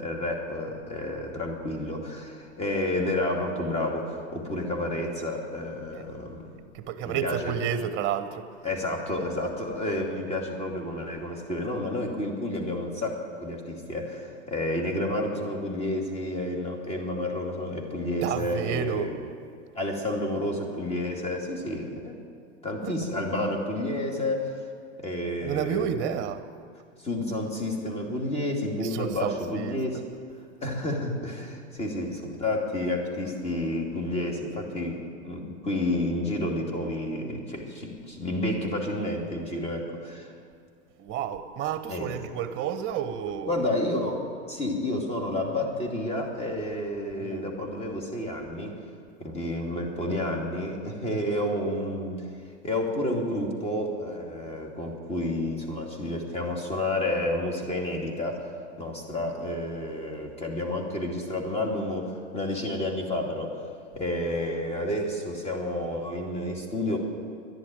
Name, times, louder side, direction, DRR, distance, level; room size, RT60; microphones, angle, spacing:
voice 1, 0.0-6.5 7.0-7.5 8.6-19.2 19.7-22.2 22.6-24.6 25.0-26.1 27.0-30.0 30.6-40.3 41.9-42.3 43.5-48.8 49.2-52.3 52.6-58.5 58.8-63.5 63.9-67.0, left 1 dB, 15° left, 0 dB, 2.5 m, -30 dB
voice 2, 6.7-8.5 18.2-19.2 22.8-23.1 25.4-26.4 28.8-29.8 41.0-43.6 47.1-47.6, right 8 dB, 35° right, 11 dB, 1.0 m, -31 dB
12.0 x 10.5 x 8.9 m, 2.2 s
hypercardioid pair, 120°, 35 cm